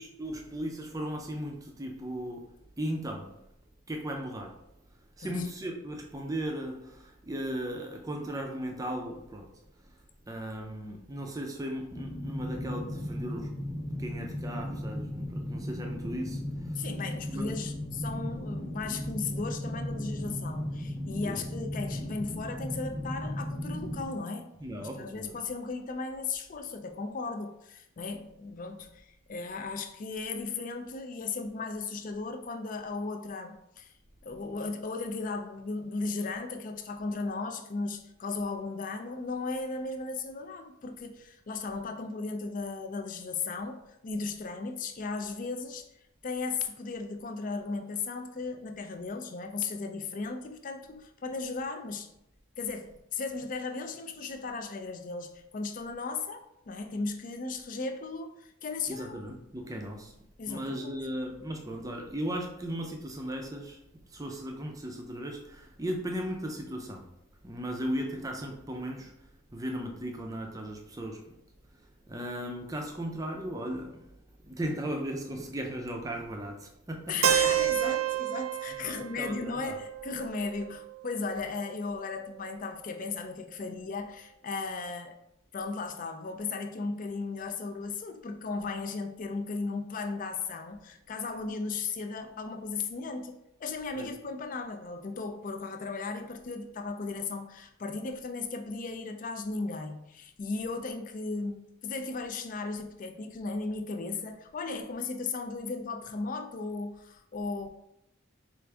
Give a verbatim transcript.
os polícias foram assim muito tipo, e então, o que é que vai mudar? Assim muito cedo a responder, a, a contra-argumentá-lo, pronto. Um, não sei se foi numa daquela de defender os, quem é de cá, sabes? Não sei se é muito isso. Sim, bem, os polícias são mais conhecedores também da legislação e acho que quem vem de fora tem que se adaptar à cultura local, não é? Não. Acho que às vezes pode ser um bocadinho também nesse esforço, até concordo, não é? Pronto, é, acho que é diferente e é sempre mais assustador quando a outra, a outra entidade beligerante, aquele que está contra nós, que nos causou algum dano, não é da mesma nacionalidade, porque lá está, não está tão por dentro da, da legislação e dos trâmites e às vezes tem esse poder de contra-argumentação de que na terra deles, não é? Com certeza é diferente e, portanto, podem jogar, mas, quer dizer, se estivéssemos na terra deles, temos que nos sujeitar às regras deles. Quando estão na nossa, não é? Temos que nos reger pelo que é nacional. Exatamente, do que é nosso. Mas, uh, mas pronto, olha, eu acho que numa situação dessas, se fosse acontecesse outra vez, ia depender muito da situação. Mas eu ia tentar sempre, pelo menos, ver a matrícula, andar atrás das pessoas. Um, caso contrário, olha, tentava ver se conseguia arranjar o carro barato. Exato, exato. Que remédio, não é? Que remédio. Pois olha, eu agora também estava, fiquei a pensar no que é que faria. Uh, pronto, lá está. Vou pensar aqui um bocadinho melhor sobre o assunto, porque convém a gente ter um bocadinho um plano de ação, caso algum dia nos suceda alguma coisa semelhante. Esta minha amiga ficou empanada. Ela tentou pôr o carro a trabalhar e partiu, estava com a direção partida e, portanto, nem sequer podia ir atrás de ninguém. E eu tenho que fazer aqui vários cenários hipotéticos, não é, na minha cabeça. Olha, é como a situação de um eventual terremoto ou, ou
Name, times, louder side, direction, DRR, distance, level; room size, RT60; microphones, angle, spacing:
voice 1, 0.0-3.4 3.9-4.6 5.2-9.5 9.8-9.9 10.3-16.8 17.3-17.5 21.2-21.4 24.6-25.4 58.9-60.1 60.5-63.8 64.1-67.1 67.4-69.1 69.5-71.4 72.1-74.1 74.4-77.2 78.8-79.8 94.0-94.1, equal, 15° right, 2 dB, 0.5 m, -37 dB
sound 1, 11.9-24.0, left 1 dB, 5° left, 1.1 m, -36 dB
voice 2, 16.7-33.9 34.2-45.9 46.2-52.1 52.6-59.2 60.4-60.9 77.1-85.2 85.5-107.7, left 4 dB, 40° left, 5 dB, 0.4 m, -36 dB
Keyboard (musical), 77.2-81.1, right 10 dB, 75° right, 0.4 m, -30 dB
4.6 x 2.5 x 3.4 m, 0.81 s
head